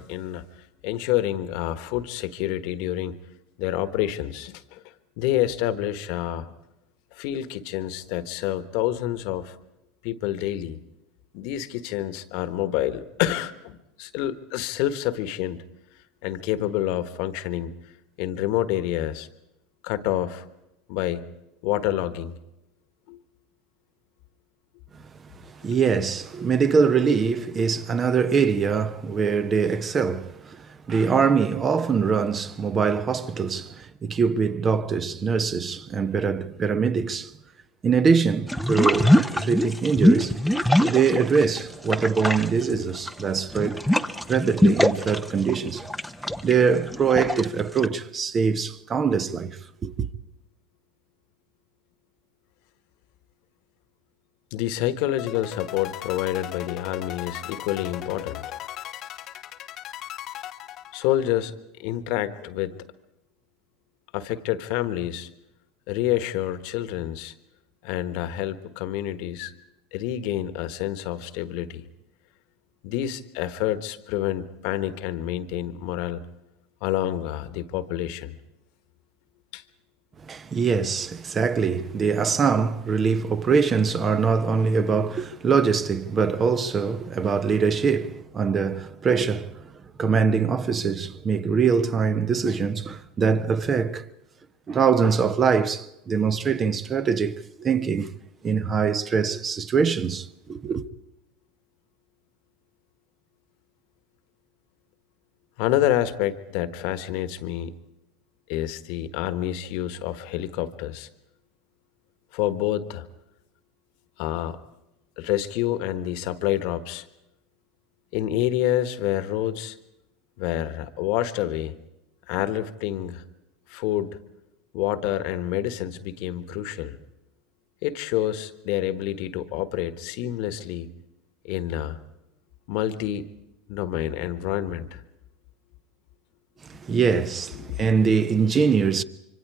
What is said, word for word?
in ensuring uh, food security during their operations. They establish uh, field kitchens that serve thousands of people daily. These kitchens are mobile, self sufficient, and capable of functioning in remote areas cut off by waterlogging. Yes, medical relief is another area where they excel. The Army often runs mobile hospitals equipped with doctors, nurses, and para- paramedics. In addition to treating injuries, they address waterborne diseases that spread rapidly in flood conditions. Their proactive approach saves countless lives. The psychological support provided by the army is equally important. Soldiers interact with affected families, reassure children, and uh, help communities regain a sense of stability. These efforts prevent panic and maintain morale along uh, the population. Yes, exactly. The Assam relief operations are not only about logistics but also about leadership under pressure. Commanding officers make real time decisions that affect thousands of lives, demonstrating strategic thinking in high stress situations. Another aspect that fascinates me is the Army's use of helicopters for both uh, rescue and the supply drops. In areas where roads were washed away, airlifting food, water, and medicines became crucial. It shows their ability to operate seamlessly in a multi domain environment. Yes, and the engineers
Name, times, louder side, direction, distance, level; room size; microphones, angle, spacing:
voice 1, 0.0-3.2 3.6-4.8 5.2-6.5 7.1-9.6 10.0-10.8 11.3-15.6 16.2-17.7 18.2-19.3 19.8-20.4 20.9-21.2 21.6-22.4 23.1-23.2 54.5-58.4 60.9-61.5 61.8-62.8 64.1-65.3 65.9-67.3 67.8-69.5 69.9-71.8 72.8-76.2 76.8-78.3 79.5-79.6 105.6-107.7 108.5-111.1 112.3-113.0 114.2-114.6 115.2-117.0 118.1-119.8 120.4-121.7 122.3-123.2 123.7-124.2 124.7-127.0 127.8-130.9 131.4-132.0 132.7-133.3 133.7-135.0 137.5-137.8, left 13 dB, 65° left, 1.4 m, -28 dB
voice 2, 25.6-37.3 37.8-40.3 40.9-43.8 44.3-45.8 46.4-50.1 80.3-89.6 90.0-94.0 94.7-98.1 98.4-100.8 136.7-139.0, right 6 dB, 30° right, 1.1 m, -23 dB
sound 1, 38.5-41.6 41.9-47.8, equal, ahead, 0.9 m, -22 dB
sound 2, 55.2-61.5, left 13 dB, 45° left, 0.7 m, -38 dB
25.5 x 24.5 x 4.9 m
hypercardioid pair, 100°, 0 cm